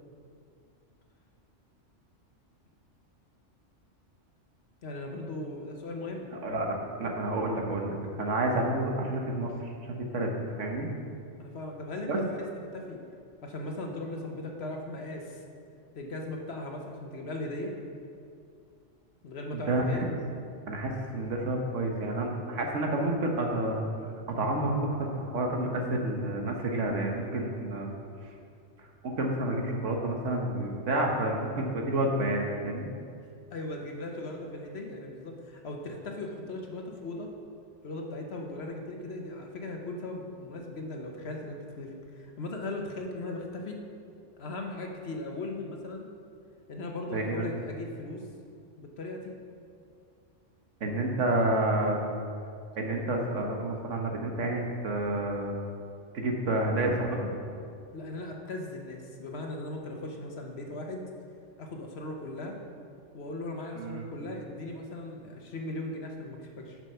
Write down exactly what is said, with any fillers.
يعني انا برضو ده سؤال مهم. لا لا لا انا هقول لك هقول لك انا عايز اعمله عشان افيد مصر، عشان افيد بلدي، فاهمني؟ انا فاهمك. طب هل انت بس عايز تكتفي عشان مثلا تروح لصاحبتك تعرف مقاس الجزمه بتاعها مثلا عشان تجيب لها الهديه من غير ما ده تعرف هي؟ انا حاسس ان ده سبب كويس، يعني انا حاسس ان انا كان ممكن أت- اتعمق اكتر في حوار مقاس ال- مقاس اللعبه، يعني ممكن ممكن مثلا اجيب شوكولاته مثلا بتاع، فممكن تبقى دي الوجبه يعني، فاهمني؟ ايوه تجيب لها شوكولاته في الهديه يعني بالظبط. او تختفي وتحط لها شوكولاته في اوضه في الاوضه بتاعتها وتقول لها انا جبت لك كده. دي على فكره هيكون سبب مناسب جدا لو تخيلت ان انت تختفي. مثلا انا لو تخيلت ان انا بختفي هعمل حاجات كتير. اولهم مثلا ان انا برضو زي ايه بحاول أج- مثلا؟ اجيب فلوس بالطريقه دي. ان انت ان انت اللهم صل على النبي، ان انت يعني ت- تجيب هدايا لصاحبتك. لا ان انا ابتز الناس، بمعنى ان انا ممكن اخش مثلا بيت واحد اخد اسراره كلها واقول له انا معايا اسرارك كلها اديني مثلا عشرين مليون جنيه عشان ما اكشفكش.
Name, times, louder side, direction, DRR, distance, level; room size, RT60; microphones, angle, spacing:
voice 1, 4.8-6.3 11.4-12.4 12.7-13.0 13.4-15.4 15.9-17.7 19.2-20.1 33.5-37.3 37.8-43.8 44.4-46.1 46.7-48.2 48.8-49.3 57.9-61.0 61.6-62.6 63.1-66.8, left 2 dB, 60° left, 2 dB, 1.2 m, -38 dB
voice 2, 6.4-10.3 10.6-10.9 12.1-12.2 19.5-19.8 20.7-23.8 24.4-27.9 29.0-32.9 47.1-47.5 50.8-52.0 52.8-55.6 56.1-57.2 63.8-64.1, right 2 dB, 75° right, 1 dB, 1.5 m, -29 dB
8.8 x 6.2 x 5.6 m, 2.4 s
omnidirectional pair, 1.3 m